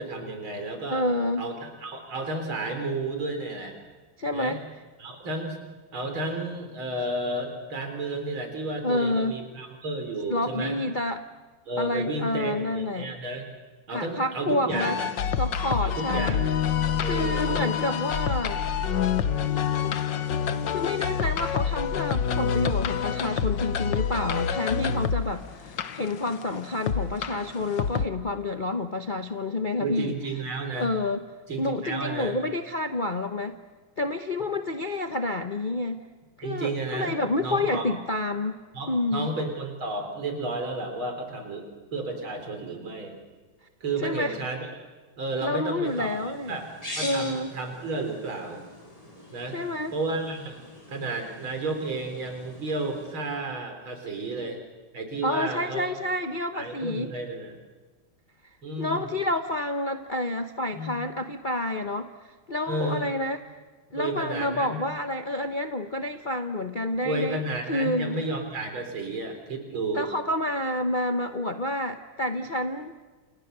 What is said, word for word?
จะทำยังไงแล้วก็เเอาออเอาเอาทั้งสายมูด้วยเนี่ยแหละใช่ไหมนะเอาทั้งเอาทั้งเอ่อการเมืองนี่แหละที่ว่าเอตัวเองมีพาวเวอร์อยู่ล็อบใช่ไหมบี้จะเอออะไรไปวิ่งเออเต้นอะไรนั่นแหละเนี่ยนะเอาทั้งพักเอาพทุกวกอย่างนะอะซัพพอร์ตเอาทุกใช่อย่างคือเหมือนกับว่าคือไม่แน่ใจว่าเขาทำเพื่อผลประโยชน์ของประชาชนจริงๆหรือเปล่าแทนที่เขาจะแบบเห็นความสำคัญของประชาชนแล้วก็เห็นความเดือดร้อนของประชาชนใช่ไหมคะคือจพี่ริงๆแล้วนะเออจหนูริงๆจแล้วริงๆหนูนะก็ไม่ได้คาดหวังหรอกนะแต่ไม่คิดว่ามันจะแย่ขนาดนี้ไงจก็ริงๆอะก็นะเลยแบบไม่ค่อยอยากน้องก็ติดตามน้องอืมน้องเป็นคนตอบเรียบร้อยแล้วแหละว่าเขาทำหรือเพื่อประชาชนหรือไม่คือมันใช่ไหมเห็นชัดเออเราเราไม่ต้องไปรู้อยู่ตอบแล้วเนี่ยว่าเอว่าอทำทำเพื่อหรือเปล่านะใช่ไหมเพราะว่าขนาดนายกเองยังเบี้ยวค่าภาษีเลยไอ้ที่อ๋อว่าใช่เขาใช่ใช่เบี้ยวภาษีขายหุ้นอะไรนั่นนะอืมเนาะที่เราฟังรัฐเอ่อฝ่ายค้านอภิปรายอะเนาะแล้วเออะไรนะอรวยขแล้วมานาดนั้น มาบอกว่าอะไรเอออันเนี้ยหนูก็ได้ฟังเหมือนกันได้ได้รวยขนาดคือนั้นยังไม่ยอมจ่ายภาษีอ่ะคิดดูแล้วเขาก็มามามาอวดว่าแต่ดิฉัน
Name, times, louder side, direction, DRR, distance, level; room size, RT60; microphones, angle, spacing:
voice 1, 0.0-1.0 1.4-3.8 4.3-4.6 5.0-5.6 5.9-10.8 11.7-13.5 13.9-15.1 15.8-16.5 17.0-18.0 29.8-30.9 31.5-32.4 36.4-37.1 37.4-37.9 38.7-43.2 43.8-44.6 45.2-46.2 46.5-46.7 46.9-48.6 49.3-49.6 49.9-50.6 50.9-54.6 54.9-55.9 56.5-57.5 58.6-59.1 60.7-61.0 62.7-63.1 63.9-64.8 67.0-70.1, right 2 dB, 70° right, 5 dB, 4.7 m, -32 dB
voice 2, 0.9-1.4 4.2-4.6 8.8-9.3 10.3-11.2 11.8-13.1 13.9-15.0 15.4-16.4 17.0-18.7 20.7-30.1 30.8-31.2 31.6-33.6 34.0-36.0 36.4-38.6 38.9-39.3 44.0-44.4 45.4-46.6 47.0-47.5 49.5-49.9 55.2-57.1 58.8-62.1 62.5-63.4 63.9-67.4 67.7-68.3 69.9-73.0, left 2 dB, 35° left, 6 dB, 0.7 m, -29 dB
sound 1, 14.7-28.1, left 7 dB, 60° left, 1.7 m, -27 dB
sound 2, 45.8-53.1, left 1 dB, 15° left, 5.1 m, -43 dB
29.5 x 28.0 x 6.8 m, 1.4 s
omnidirectional pair, 2.3 m